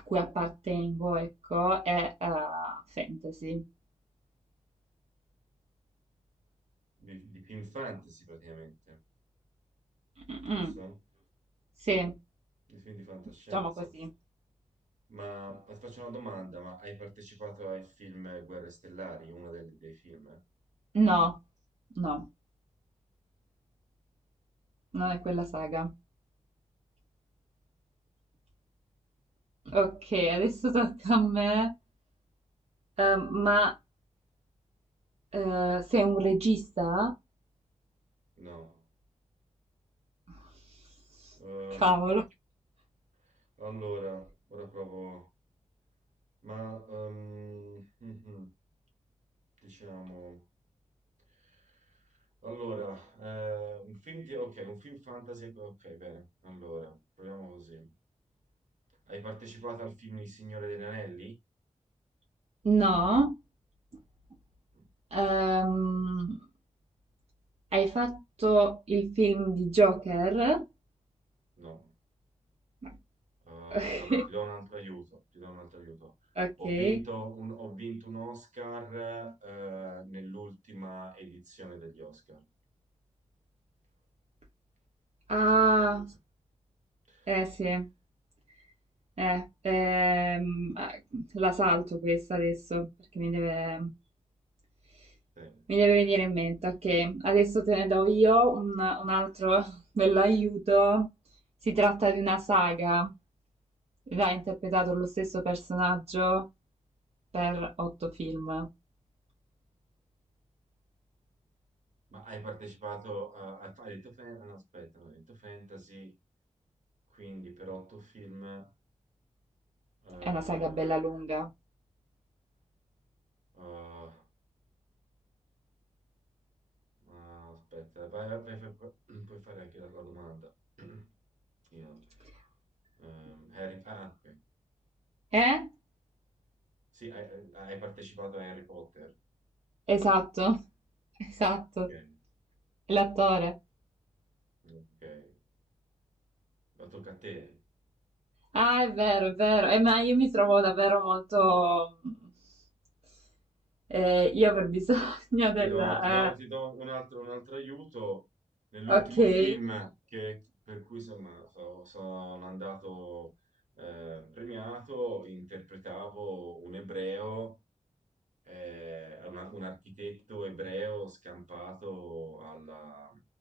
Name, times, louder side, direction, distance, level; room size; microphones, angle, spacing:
voice 1, 0.0-3.6 10.3-10.8 11.8-12.2 13.5-14.1 20.9-21.4 22.0-22.3 24.9-25.9 29.7-31.7 33.0-33.8 35.3-37.1 41.2-41.3 41.8-42.2 62.6-63.3 65.1-66.4 67.7-70.6 73.7-74.3 76.4-77.0 85.3-86.1 87.3-87.9 89.2-92.9 93.1-93.9 95.7-101.1 101.6-103.1 104.1-106.4 107.3-108.7 120.2-121.5 135.3-135.7 139.9-140.6 141.2-141.9 142.9-143.5 148.5-152.1 153.9-156.3 158.9-159.6, right 2 dB, 60° right, 0.5 m, -27 dB
voice 2, 7.0-9.0 10.5-11.0 12.7-13.9 15.1-20.4 38.4-38.8 41.4-41.9 43.6-45.3 46.4-48.5 49.6-50.4 51.4-51.8 52.4-57.9 59.1-61.4 64.7-64.9 71.6-71.9 73.4-76.1 76.6-82.4 85.4-86.0 87.1-87.3 95.4-95.6 112.1-116.1 117.1-118.7 120.0-120.8 123.5-124.2 127.1-130.5 130.8-131.1 131.7-132.1 133.0-134.4 136.9-139.1 141.9-142.2 144.6-145.4 146.8-147.6 155.6-158.2 158.7-163.3 163.7-167.5 168.4-173.2, right 3 dB, 80° right, 1.0 m, -42 dB
2.5 x 2.0 x 2.4 m
wide cardioid pair, 85°, 12 cm